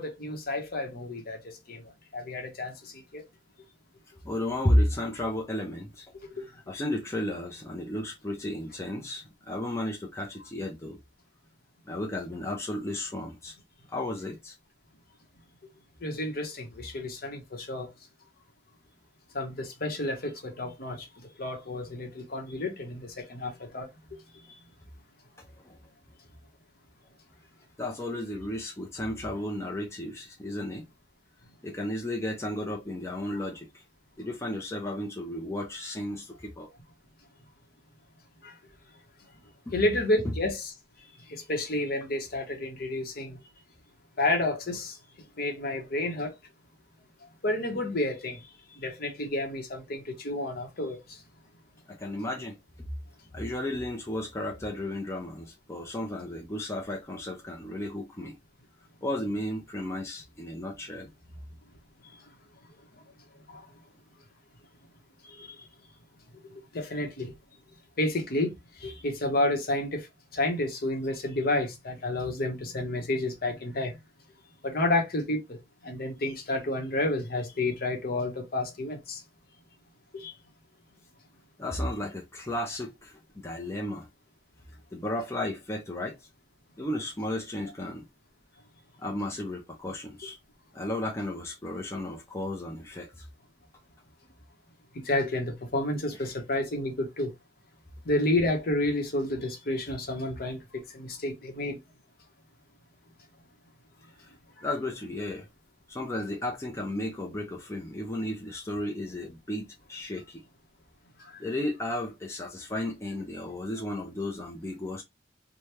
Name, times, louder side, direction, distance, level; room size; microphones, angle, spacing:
voice 1, 0.0-1.4 1.7-1.8 2.1-2.7 3.1-3.2 16.0-17.9 19.3-21.0 21.4-23.9 39.7-40.7 41.3-43.3 44.2-44.9 45.4-46.3 47.4-48.4 48.8-51.0 65.4-65.5 66.7-67.3 68.0-68.5 68.8-70.0 70.3-73.9 74.6-75.4 75.8-79.2 80.1-80.3 95.1-97.3 98.1-100.6 100.9-101.8, left 2 dB, 50° left, 0.9 m, -30 dB
voice 2, 4.2-6.1 6.4-11.0 11.9-13.6 13.9-14.5 25.4-25.8 27.8-30.8 31.6-33.8 34.2-36.7 39.7-39.8 51.9-52.6 53.3-58.4 59.0-61.1 81.6-84.1 84.9-86.3 86.8-88.0 89.0-90.4 90.7-93.3 104.2-104.3 104.6-105.5 105.9-110.4 111.4-115.0, left 1 dB, 15° left, 0.6 m, -33 dB
3.3 x 2.2 x 2.8 m
head